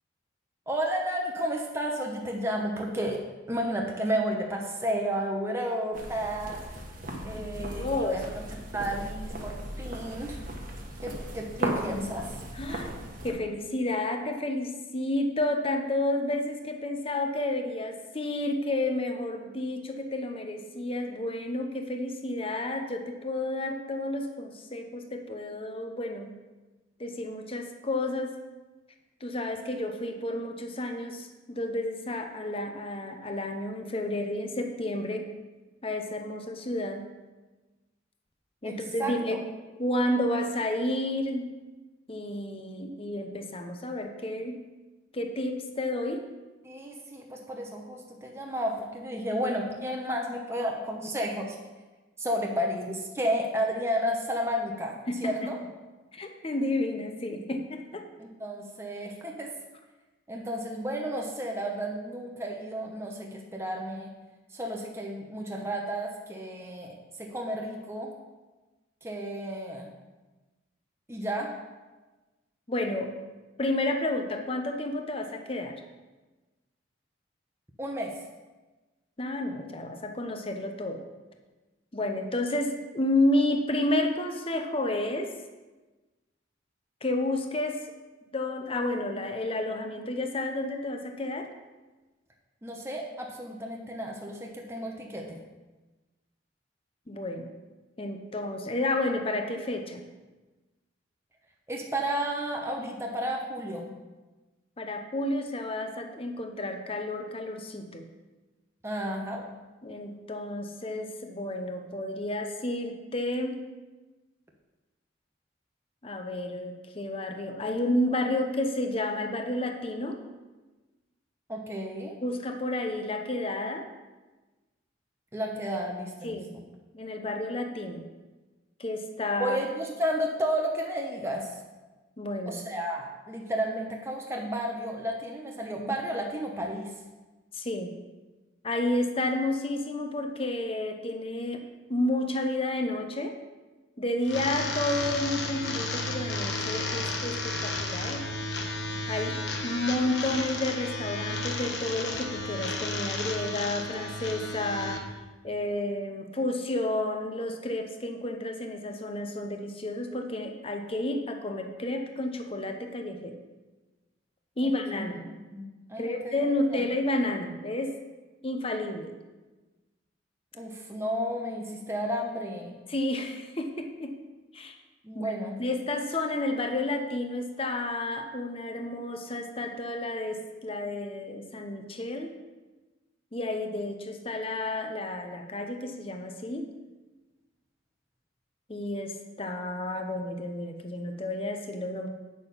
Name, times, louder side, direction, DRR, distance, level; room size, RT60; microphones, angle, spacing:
voice 1, 0.7-3.2 3.5-6.6 7.2-10.4 11.0-12.2 38.6-38.7 39.0-39.4 46.6-51.6 52.2-55.6 58.2-59.5 60.3-64.1 64.5-68.1 69.0-69.9 71.1-71.5 77.8-78.1 92.6-95.4 101.7-103.9 108.8-109.4 121.5-122.2 125.3-126.4 129.4-131.5 132.5-136.9 164.6-166.4 166.7-166.8 170.5-172.8 175.0-175.6, equal, 15° right, 0 dB, 0.9 m, -32 dB
sound 1, 5.9-13.3, right 1 dB, 45° right, 1.4 m, -37 dB
voice 2, 7.2-8.2 11.6-11.8 12.5-12.9 13.2-26.4 27.0-28.4 29.2-35.3 35.8-37.1 38.6-39.4 39.8-41.5 42.1-44.6 45.1-46.2 55.1-55.5 56.1-58.1 72.7-73.2 73.6-75.8 79.2-81.0 81.9-85.3 87.0-87.9 88.3-91.5 97.1-97.5 98.0-100.0 104.8-108.0 109.8-113.7 116.0-120.2 122.2-123.9 126.2-126.5 126.9-128.0 128.8-129.6 132.2-132.6 137.5-137.9 138.6-143.4 144.0-148.3 149.1-155.1 155.4-163.4 164.6-165.3 166.0-168.0 168.4-169.1 172.9-174.2 174.5-174.8 175.1-175.2 175.6-182.3 183.3-186.7 188.7-192.1, left 1 dB, 30° left, 5 dB, 0.9 m, -31 dB
sound 2, 144.2-155.0, left 2 dB, 60° left, 1.1 m, -33 dB
9.0 x 6.4 x 5.4 m, 1.2 s
head